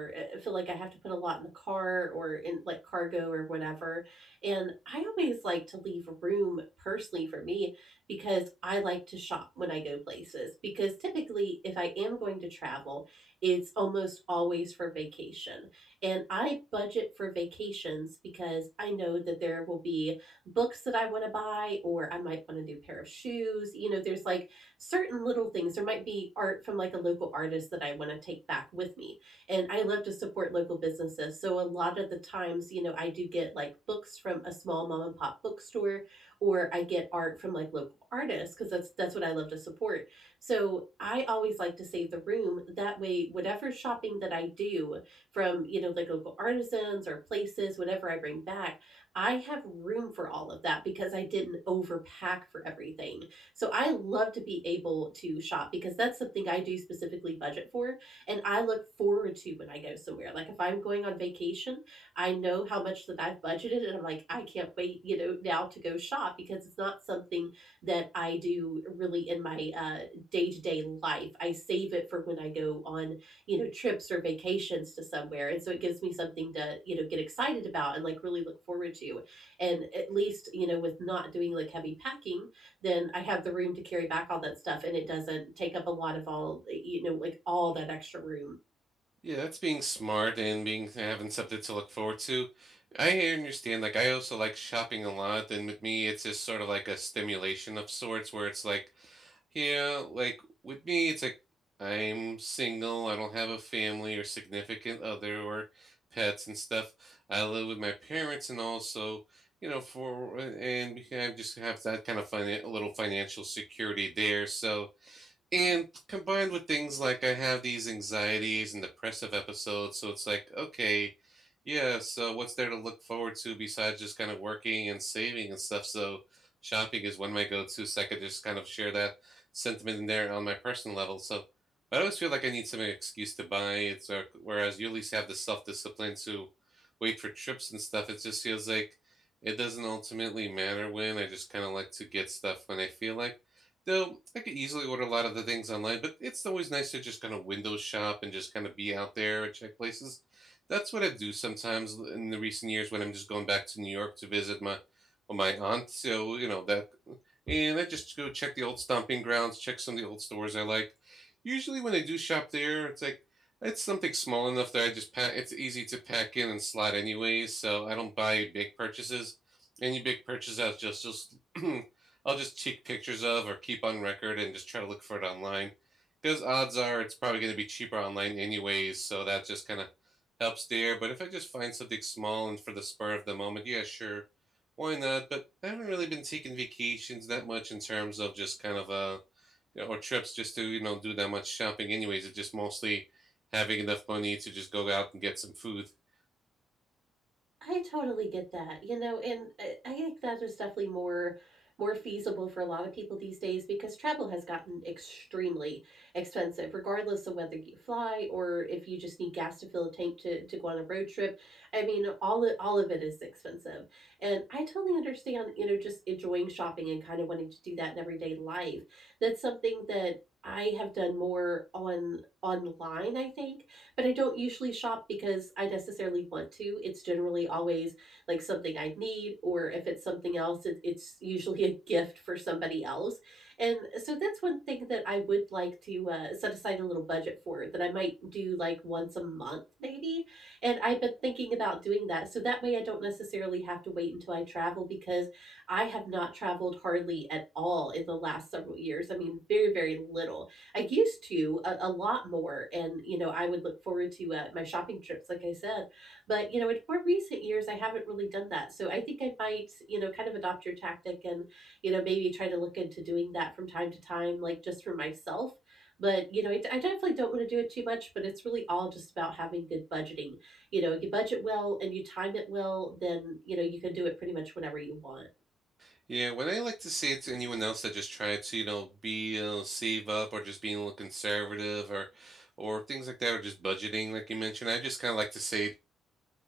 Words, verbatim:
I feel like I have to put a lot in the car or in like cargo or whatever. And I always like to leave room personally for me because I like to shop when I go places. Because typically, if I am going to travel, it's almost always for vacation. And I budget for vacations because I know that there will be books that I want to buy, or I might want a new pair of shoes. You know, there's like certain little things. There might be art from like a local artist that I want to take back with me, and I love to support local businesses. So a lot of the times, you know, I do get like books from a small mom and pop bookstore, or I get art from like local artists because that's that's what I love to support. So I always like to save the room. That way, whatever shopping that I do from, you know, like local artisans or places, whatever I bring back, I have room for all of that because I didn't overpack for everything. So I love to be able to shop because that's something I do specifically budget for. And I look forward to when I go somewhere. Like if I'm going on vacation, I know how much that I've budgeted and I'm like, I can't wait, you know, now to go shop because it's not something that I do really in my uh, day-to-day life. I save it for when I go on, you know, trips or vacations to somewhere. And so it gives me something to, you know, get excited about and like really look forward to. And at least, you know, with not doing like heavy packing, then I have the room to carry back all that stuff and it doesn't take up a lot of all, you know, like all that extra room. Yeah, that's being smart and being having something to look forward to. I understand. Like, I also like shopping a lot, and with me, it's just sort of like a stimulation of sorts, where it's like, yeah, like with me, it's like I'm single. I don't have a family or significant other or pets and stuff. I live with my parents, and also, you know, for and we can just have that kind of finan a little financial security there. So. And combined with things like I have these anxieties and depressive episodes, so it's like, okay, yeah, so what's there to look forward to besides just kind of working and saving and stuff? So shopping is one of my go-tos. So I could just kind of share that sentiment in there on my personal level. So but I always feel like I need some excuse to buy. It's uh, whereas you at least have the self-discipline to wait for trips and stuff. It just feels like it doesn't ultimately matter when. I just kind of like to get stuff when I feel like. Though I could easily order a lot of the things online, but it's always nice to just kind of window shop and just kind of be out there and check places. That's what I do sometimes in the recent years when I'm just going back to New York to visit my well, my aunt. So you know that, and I just go check the old stomping grounds, check some of the old stores I like. Usually when I do shop there, it's like it's something small enough that I just pack. It's easy to pack in and slide anyways, so I don't buy big purchases. Any big purchases, I'll just just I'll just take pictures of or keep on record and just try to look for it online. Because odds are it's probably going to be cheaper online anyways, so that just kind of helps there. But if I just find something small and for the spur of the moment, yeah, sure, why not? But I haven't really been taking vacations that much in terms of just kind of uh, you know, or trips just to you know do that much shopping. Anyways, it's just mostly having enough money to just go out and get some food. I totally get that, you know, and I I think that is definitely more more feasible for a lot of people these days because travel has gotten extremely expensive, regardless of whether you fly or if you just need gas to fill a tank to, to go on a road trip. I mean, all it, all of it is expensive. And I totally understand, you know, just enjoying shopping and kind of wanting to do that in everyday life. That's something that I have done more on online, I think, but I don't usually shop because I necessarily want to. It's generally always like something I need, or if it's something else, it, it's usually a gift for somebody else. And so that's one thing that I would like to uh, set aside a little budget for that I might do like once a month, maybe. And I've been thinking about doing that. So that way I don't necessarily have to wait until I travel because I have not traveled hardly at all in the last several years. I mean, very, very little. I used to a, a lot more. And, you know, I would look forward to uh, my shopping trips, like I said. But, you know, in more recent years, I haven't really done that. So I think I might, you know, kind of adopt your tactic and, you know, maybe try to look into doing that from time to time, like just for myself. But, you know, I, I definitely don't want to do it too much, but it's really all just about having good budgeting. You know, if you budget well and you time it well, then, you know, you can do it pretty much whenever you want. Yeah, what I like to say to anyone else that just try to, you know, be uh, save up or just being a little conservative or or things like that or just budgeting, like you mentioned, I just kind of like to say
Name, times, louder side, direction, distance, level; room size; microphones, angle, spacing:
voice 1, 0.0-18.1 18.3-37.8 38.1-56.8 57.2-88.6 197.6-201.3 201.8-207.6 207.9-220.2 220.4-253.6 253.9-259.6 259.9-275.3, right 2 dB, 70° right, 1.3 m, -34 dB
voice 2, 89.2-100.4 100.6-101.3 101.8-131.4 131.9-136.5 137.0-138.8 139.4-143.3 143.9-144.2 144.4-154.8 155.3-157.1 157.5-163.1 163.6-169.3 169.8-171.3 171.5-171.8 172.2-175.7 176.2-179.9 180.4-184.2 184.8-189.2 189.8-193.0 193.5-195.8 275.8-285.7, right 3 dB, 35° right, 0.4 m, -34 dB
2.5 x 2.2 x 2.3 m
cardioid pair, 90°, 0 cm